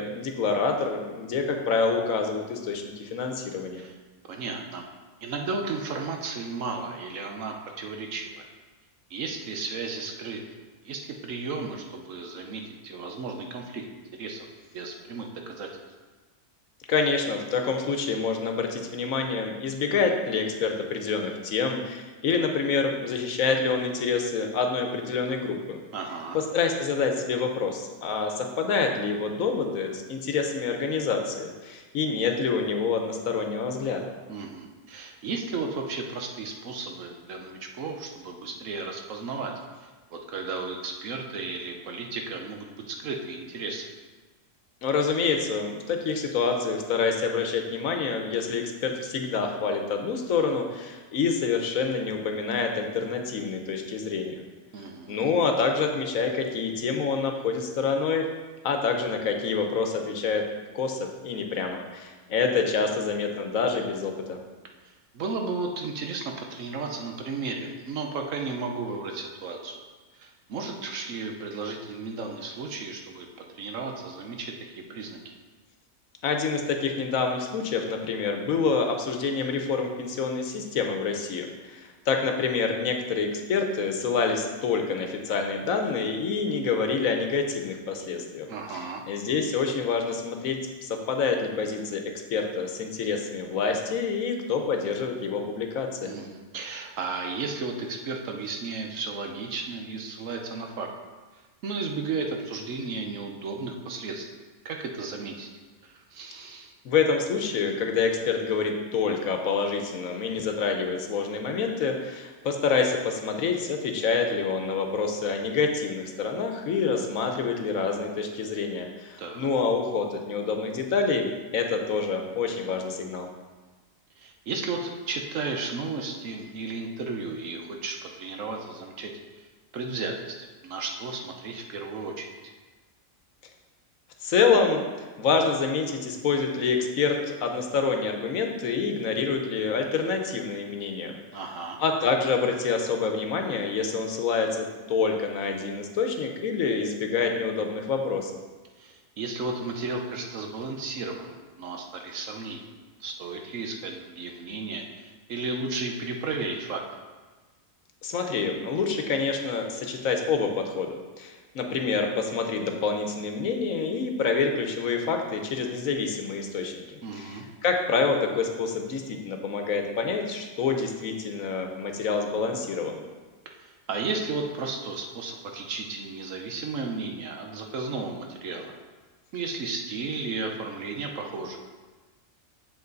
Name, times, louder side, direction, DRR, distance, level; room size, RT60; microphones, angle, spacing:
voice 1, 0.0-3.8 16.9-25.8 26.3-34.0 44.8-54.4 55.1-58.3 58.6-60.4 60.7-64.4 76.2-88.8 89.1-92.0 92.3-96.1 106.8-121.3 121.5-123.3 134.2-134.8 135.2-141.2 141.8-148.3 158.0-173.0, left 5 dB, 85° left, 4 dB, 1.2 m, -27 dB
voice 2, 4.3-4.9 5.2-8.4 9.1-10.4 10.8-13.8 14.1-14.5 14.7-15.7 25.9-26.4 34.3-39.5 39.8-43.9 54.7-55.3 64.8-69.8 70.1-75.2 88.5-89.0 96.0-100.9 101.6-104.3 104.6-105.5 105.8-106.7 119.2-119.5 124.2-129.1 129.4-129.5 129.7-130.4 130.6-132.5 141.3-141.8 148.8-152.7 153.0-156.8 167.0-167.4 173.6-178.7 179.3-181.6, right 4 dB, 75° right, 3 dB, 1.2 m, -34 dB
7.2 x 5.5 x 3.9 m, 1.3 s
omnidirectional pair, 1.4 m